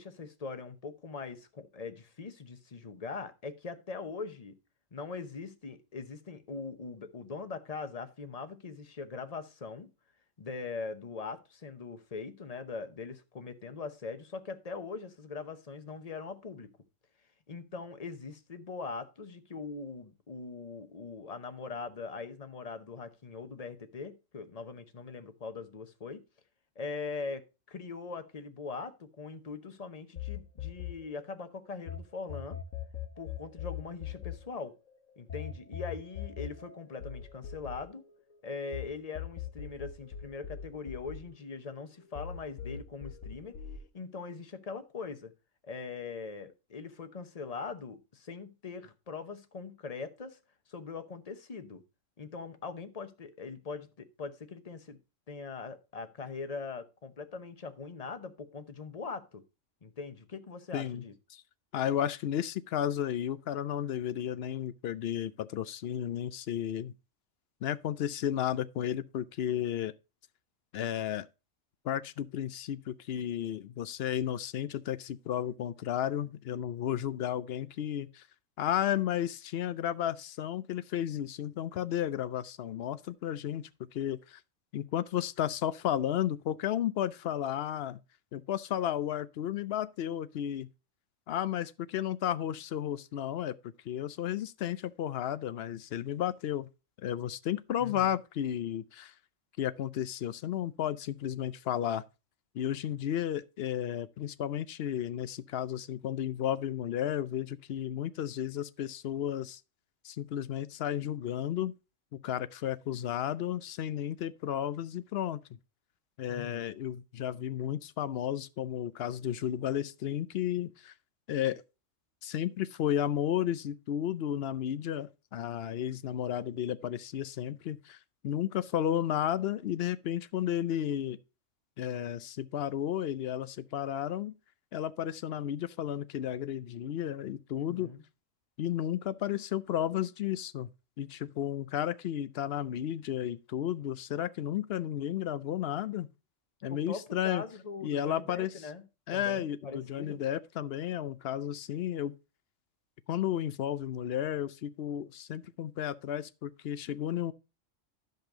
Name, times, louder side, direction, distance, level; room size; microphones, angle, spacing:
voice 1, 0.0-4.6 4.9-9.9 10.4-16.7 17.5-26.2 26.8-32.6 33.2-34.7 35.2-38.0 38.4-43.5 43.9-45.3 45.6-50.4 50.7-51.8 52.2-55.0 55.3-59.4 59.8-61.1 97.8-98.1 116.3-116.7 137.6-138.0 146.7-148.8 149.1-150.2, left 4 dB, 35° left, 0.9 m, -41 dB
sound 1, 30.2-32.0 32.3-38.8 39.2-41.8 42.2-43.8, left 9 dB, 90° left, 1.7 m, -41 dB
voice 2, 60.7-61.0 61.3-61.4 61.7-66.9 67.6-69.9 70.7-71.3 71.8-78.2 78.6-84.4 84.7-88.0 88.3-90.7 91.3-93.5 93.8-96.7 97.0-99.1 99.6-102.0 102.5-109.6 110.0-111.7 112.1-115.4 116.2-120.9 121.3-121.6 122.2-131.2 131.8-134.3 134.7-137.9 138.6-140.7 141.0-146.1 146.6-147.4 147.8-148.7 149.1-152.2 153.1-157.3, left 10 dB, 60° left, 0.7 m, -33 dB
12.0 x 5.4 x 3.8 m
omnidirectional pair, 1.3 m